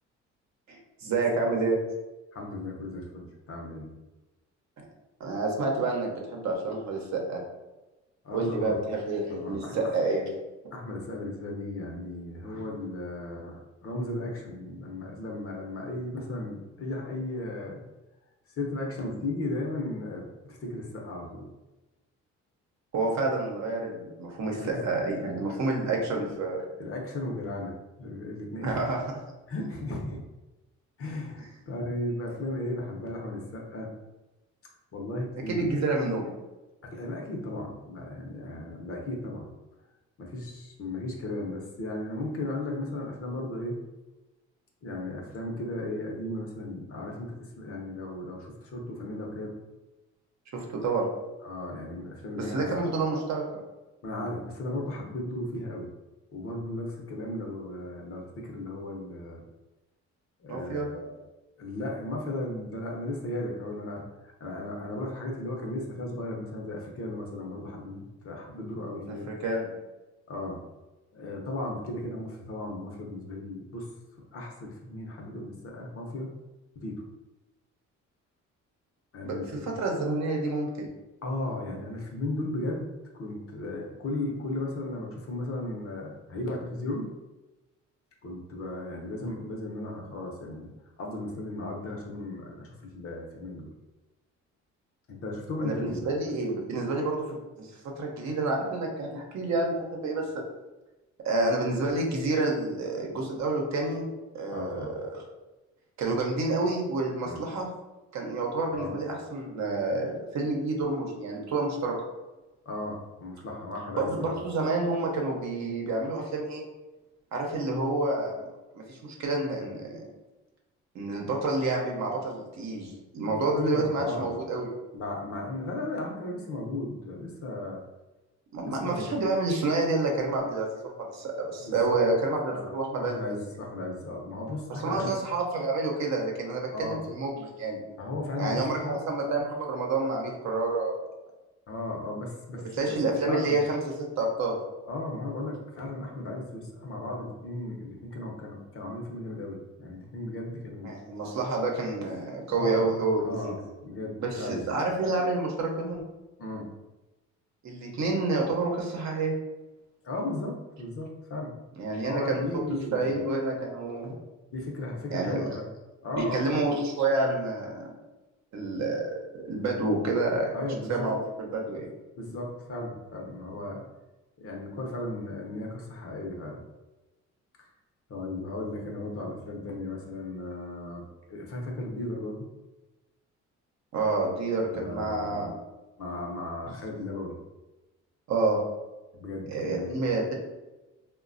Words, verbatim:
ازيك عامل ايه؟ الحمد لله كله زي الفل. انت عامل ايه؟ انا سمعت بقى انك بتحب افلام احمد السقا. اه، قول لي بقى طبعا. بتحب طبعا احمد للسقا ايه؟ احمد السقا بالنسبه لي يعني هو ال- رمز الاكشن. لما لما لما اي مثلا اي اي سيره الاكشن بتيجي دايما بتفتكر السقا على طول. هو فعلا غير مفهوم السقا، يعني مفهوم الاكشن في الاكشن وجدعنه الاثنين. طيب افلام ايه بحبها لاحمد السقا؟ والله اكيد كتير. الجزيره من نوبه. انا اكيد طبعا، لا يعني ده اكيد طبعا. مفيش مفيش كلام، بس يعني ممكن اقول لك مثلا افلام برضه ايه. يعني افلام كده ايه قديمه، مثلا عارف انت تسمع، يعني لو لو شفت شورت وفانيلا وكاب. شفته طبعا. اه يعني من الافلام اللي بس ده كان بطوله مشتركه. ما انا عارف، بس انا برضه حبيت دوره فيها قوي. وبرضه نفس الكلام لو لو تفتكر اللي هو ال- مافيا. آه لا المافيا ده, ده انا أنا لسه جاي لك اقول انا. انا انا انا بقول لك الحاجات اللي هو كان لسه فيها صغير، مثلا زي افريكانو مثلا، برضه حبيت حبيت دوره قوي فيه. افريكان. اه. آه، طبعا كده كده مافيا، طبعا مافيا بالنسبه لي، بص احسن فيلمين حبيتهم للسقا مافيا وتيتو. ب- في يعني الفتره الزمنيه دي ممكن. اه يعني انا الفيلمين دول بجد كنت آه، كل كل مثلا لما اشوفهم مثلا آه، هيجوا على التلفزيون. كنت بقى يعني لازم لازم ان انا خلاص يعني افضل مستني الميعاد ده عشان اشوف الفيلمين دول. انت شفتهم انا امتى دول؟ بالنسبه لي بالنسبه لي برضو في في الفتره الجديده، انا عارف انك هتحكي لي يعني انت بتحب ايه، بس آه، انا بالنسبه لي الجزيره الجزء الاول والثاني اه طبعا. كانوا جامدين قوي، اه. والمصلحة كان يعتبر اه. بالنسبة لي أحسن آه، فيلم ليه دور مش يعني بطولة مشتركة. اه المصلحة مع احمد عز برضو برضو برضه. زمان هم كانوا بي بيعملوا أفلام إيه، عارف اللي هو مفيش مشكلة إن إن إن البطل يعمل مع بطل تقيل. الموضوع ده دلوقتي اكيد ما عادش اه. موجود قوي. مع مع ان لا لا لا يا عم، كمان لسه موجود لسه. ما ما- لسه ما فيش حد بيعمل الثنائية دي إلا كريم عبد العزيز وأحمد السقا، بس هو بالظبط. كريم عبد العزيز وأحمد واحمد عز. عز واحمد عز اه ما هو بص بس هم احمد عشان عز. صحاب فبيعملوا كده، لكن أنا بتكلم اه في المجمل يعني. ما هو فعلا يعني عمرك بصراحه. مثلا ما تلاقي محمد رمضان مع أمير كرارة. اه اه بس ما بس بتلاقيش تحس ان الافلام اللي هي فعلا. خمسه ستة ابطال. اه ما انا بقول لك فعلا احمد عز والسقا مع بعض، الاثنين الاثنين كانوا كانوا كانوا عاملين فيلم جامد قوي، يعني الاثنين بجد كانوا. يعني المصلحه ده كان آه، قوي اه. قوي هو اه ولذيذ. بجد بس فعلا. عارف ايه العامل المشترك بينهم؟ امم. الاتنين يعتبروا قصه حقيقيه. اه بالظبط بالظبط فعلا. يعني هنا هو كان ليه حب في ليه الصعيد وهنا كانوا ليه فكره فكره يعني حلوه. اه اه. بيتكلموا شويه عن آه، ال- البدو وكده، كانت ايوه شخصيه بالظبط. معروفه في البدو يعني. بالظبط فعلا فعلا هو. يعني كون فعلا ان هي قصه حقيقيه فعلا. طيب هقول لك انا برضو على افلام تانية مثلا آه، فا- فاكر الديلر برضو. اه ديلر كان مع آه، مع مع خالد النبوي. اه بجد آه، كان. فيلم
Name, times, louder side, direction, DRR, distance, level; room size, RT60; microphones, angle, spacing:
voice 1, 0.7-1.8 4.8-4.9 5.2-7.4 8.3-10.3 22.9-26.6 28.6-29.0 35.5-36.3 50.5-51.1 52.4-53.4 60.5-60.9 69.3-69.7 79.2-80.9 95.6-100.3 101.2-104.0 104.3-105.2 106.0-107.7 108.1-111.9 114.0-116.6 117.3-118.3 118.7-120.0 120.9-124.7 128.5-133.2 134.7-137.8 138.4-138.8 139.1-141.0 142.8-144.6 150.8-153.6 154.2-156.0 157.6-159.3 161.8-162.4 162.9-164.1 165.1-165.4 166.2-167.9 168.5-169.2 169.4-170.5 170.9-171.9 183.9-185.5 186.7-186.8 188.3-188.6 189.5-190.4, right 3 dB, 65° right, 0 dB, 0.8 m, -29 dB
voice 2, 2.3-3.9 8.2-8.8 9.3-9.9 10.7-17.8 18.6-21.5 24.5-24.8 26.8-28.8 29.5-30.2 31.0-33.9 34.9-35.7 36.8-39.5 40.2-43.8 44.8-49.5 51.4-52.9 54.0-55.9 56.3-59.4 60.4-61.2 61.6-69.3 70.3-70.6 71.1-73.9 74.3-76.3 76.8-77.0 79.1-79.7 81.2-82.9 83.1-87.1 88.2-90.7 91.0-93.7 95.1-96.1 104.5-105.0 107.2-107.4 108.7-109.0 112.7-114.4 123.5-124.3 124.9-127.8 128.7-129.1 131.6-132.0 132.4-135.2 136.7-137.0 138.0-139.0 141.7-143.0 143.3-143.8 144.9-150.9 152.5-154.7 156.4-156.7 160.0-161.5 162.0-163.1 164.5-165.7 166.0-166.5 170.5-171.1 171.7-171.8 172.1-173.8 174.4-176.6 178.1-182.5 184.7-185.5 186.0-187.3 189.1-190.1, left 2 dB, 50° left, 0 dB, 0.7 m, -35 dB
3.1 x 2.2 x 2.5 m, 1.1 s
cardioid pair, 90°, 30 cm